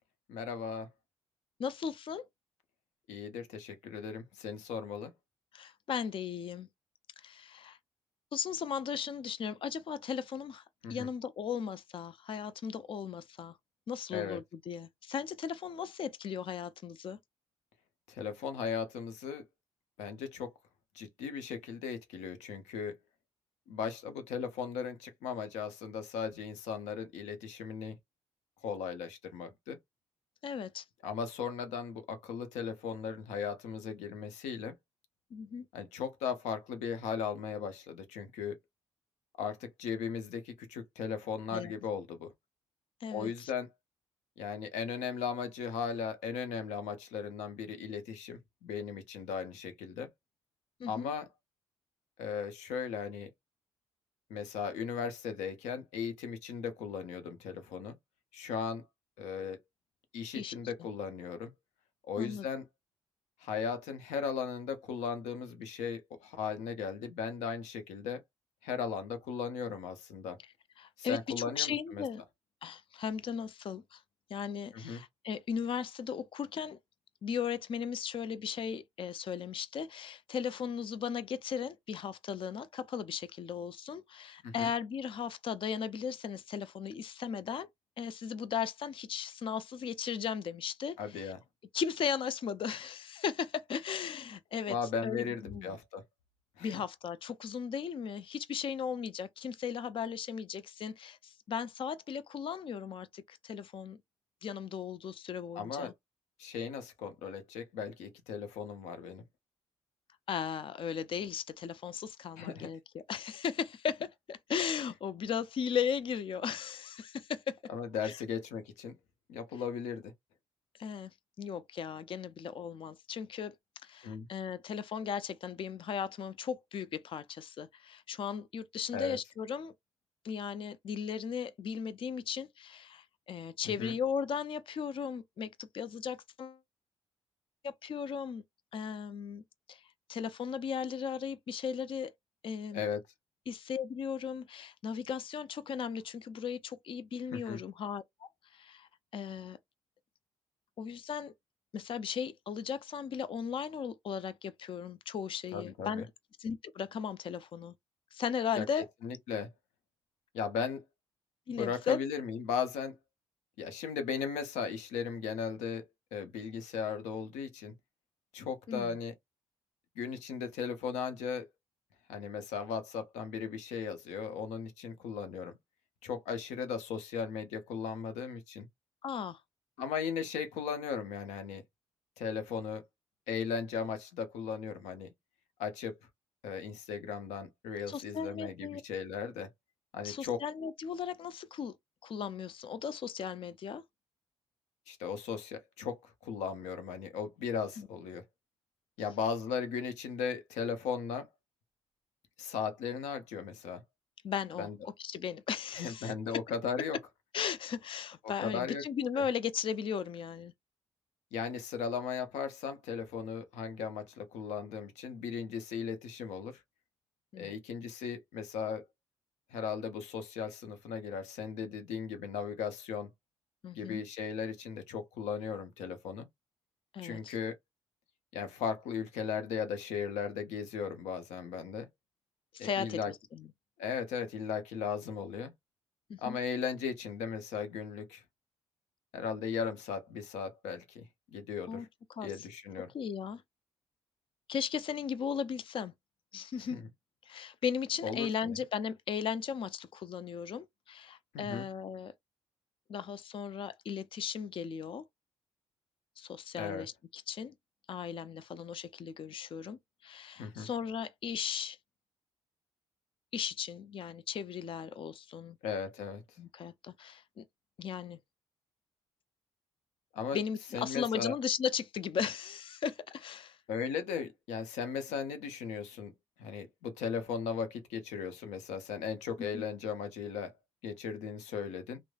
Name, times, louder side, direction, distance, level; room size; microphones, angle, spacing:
voice 1, 0.3-0.9 3.1-5.1 10.8-11.1 14.1-14.4 18.1-19.4 20.0-20.5 20.9-23.0 23.7-28.0 28.6-29.8 31.0-34.7 35.7-38.6 39.4-42.3 43.1-43.7 44.4-50.1 50.9-51.3 52.2-53.3 54.3-57.9 58.3-58.8 59.2-59.6 60.1-61.5 62.1-62.6 63.4-68.2 68.6-70.4 71.0-72.0 74.7-75.0 84.4-84.7 91.0-91.4 94.7-96.0 96.6-96.8 105.6-105.9 106.4-109.2 112.4-112.7 117.7-118.9 119.3-120.1 124.0-124.3 128.9-129.2 133.8-133.9 142.7-143.0 147.3-147.6 155.5-156.0 158.5-158.7 159.0-159.5 160.3-160.8 161.5-163.0 163.6-165.8 166.1-167.7 168.3-169.1 170.0-171.4 172.1-175.6 176.0-178.7 179.8-181.6 182.2-182.8 183.3-185.1 185.6-185.9 186.4-189.5 189.9-190.4 194.9-198.2 199.0-201.3 202.4-203.8 204.6-204.8 205.7-207.0 208.4-208.8 209.1-209.2 211.3-216.6 217.3-218.9 219.5-223.1 223.7-226.3 227.0-227.5 228.3-231.9 232.6-233.1 233.8-235.5 236.2-238.2 239.1-241.0 241.3-241.9 242.2-242.9 246.7-246.8 248.0-248.6 251.3-251.7 256.6-256.9 260.4-260.7 265.6-266.2 270.1-270.4 270.7-271.3 273.7-276.1 276.4-280.5 280.8-282.0, left 6 dB, 85° left, 0.7 m, -37 dB
voice 2, 1.6-2.2 5.5-6.7 7.2-7.8 8.3-10.6 10.9-13.6 13.9-17.2 30.4-30.8 35.3-35.7 41.5-41.7 43.0-43.5 50.8-51.1 60.3-60.7 62.2-62.5 70.8-72.2 72.6-74.0 74.3-76.8 77.2-87.7 88.0-91.3 91.7-94.8 95.0-95.8 96.6-104.0 104.4-105.9 110.3-117.6 118.0-118.2 120.8-123.5 123.8-129.7 130.2-136.6 137.6-138.4 138.7-139.4 139.7-142.1 142.4-142.8 143.5-149.6 150.8-151.3 151.7-156.1 156.4-157.7 158.1-158.9 161.5-162.0 168.7-168.9 179.0-179.4 187.9-188.8 190.0-191.7 192.0-193.8 197.8-197.9 204.2-204.7 205.0-206.4 207.3-210.5 217.3-217.5 223.6-224.0 226.9-227.4 232.5-233.5 236.1-236.4 241.7-242.5 242.9-243.4 244.5-245.9 246.3-246.8 247.2-252.1 252.9-255.0 256.2-257.5 257.9-261.8 263.3-265.6 266.4-267.4 267.8-268.2 270.3-273.6 279.5-279.6, left 7 dB, 50° left, 0.4 m, -37 dB
3.1 x 2.0 x 2.2 m
supercardioid pair, 55°, 11 cm